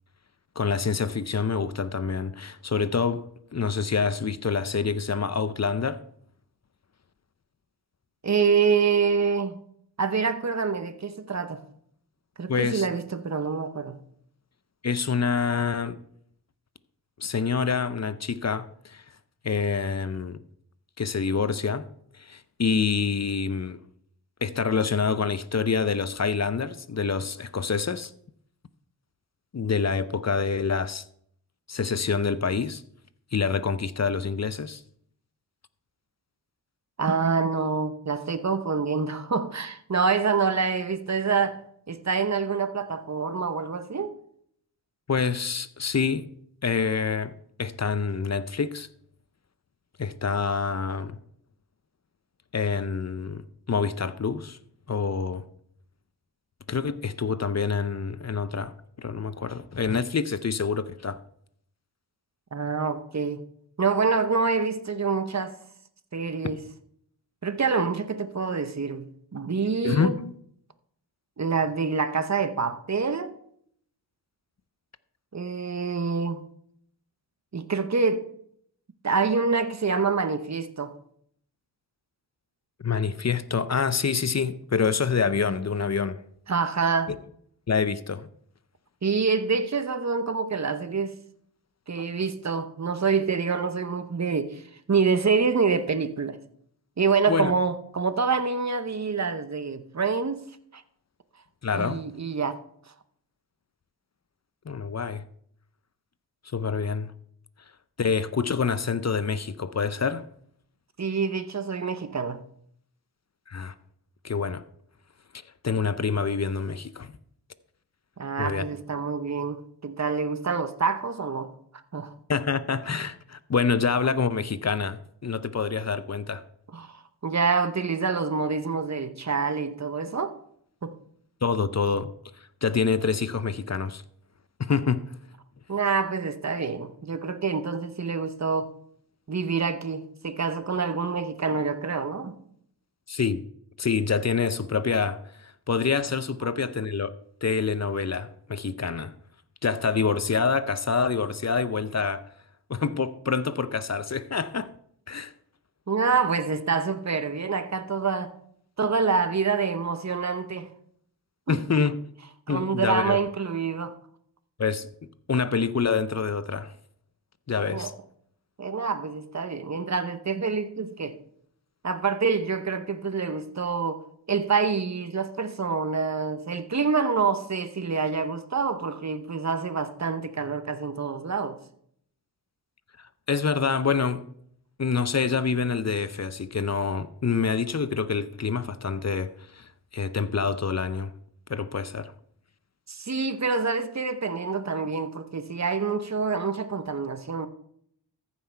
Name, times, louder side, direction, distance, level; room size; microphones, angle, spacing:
voice 1, 0.6-3.3 3.5-6.0 12.5-12.9 14.8-16.0 17.2-19.0 19.4-20.4 21.0-21.8 22.2-23.8 24.4-28.1 29.5-31.0 31.7-32.8 33.3-34.8 45.1-46.2 46.6-47.3 47.6-48.9 50.0-51.2 52.5-53.4 53.7-54.6 54.9-55.4 56.7-61.2 69.8-70.3 82.8-86.2 87.1-87.2 87.7-88.3 97.3-97.5 101.6-102.0 104.7-105.2 106.5-107.1 108.0-110.3 113.5-113.7 114.2-114.6 115.6-117.1 118.4-118.6 122.3-126.4 131.4-132.1 132.6-134.0 134.6-135.1 143.1-143.4 143.8-147.1 147.4-149.1 149.6-152.2 152.7-154.7 155.1-155.3 161.5-162.0 162.5-163.2 164.6-164.9 165.3-166.7 167.5-167.9 183.0-184.2 184.8-191.1 191.5-192.1, left 5 dB, 40° left, 0.6 m, -26 dB
voice 2, 8.2-9.6 10.0-11.6 12.4-14.0 37.0-41.6 41.9-44.1 62.5-63.4 63.8-65.6 66.1-66.6 67.4-70.2 71.4-73.3 75.3-76.4 77.5-78.2 79.0-81.0 86.5-87.1 89.0-91.2 91.9-94.6 94.9-96.4 97.0-100.4 100.7-100.8 101.7-102.6 111.0-112.4 118.2-121.5 121.9-122.1 126.7-130.3 130.8-130.9 135.7-138.7 139.3-142.4 155.9-158.3 158.8-160.7 161.5-161.6 162.5-164.0 167.7-167.9 168.6-171.2 171.8-174.0 174.3-181.6 192.9-197.5, right 5 dB, 40° right, 0.9 m, -26 dB
14.5 x 5.9 x 4.5 m
cardioid pair, 45°, 43 cm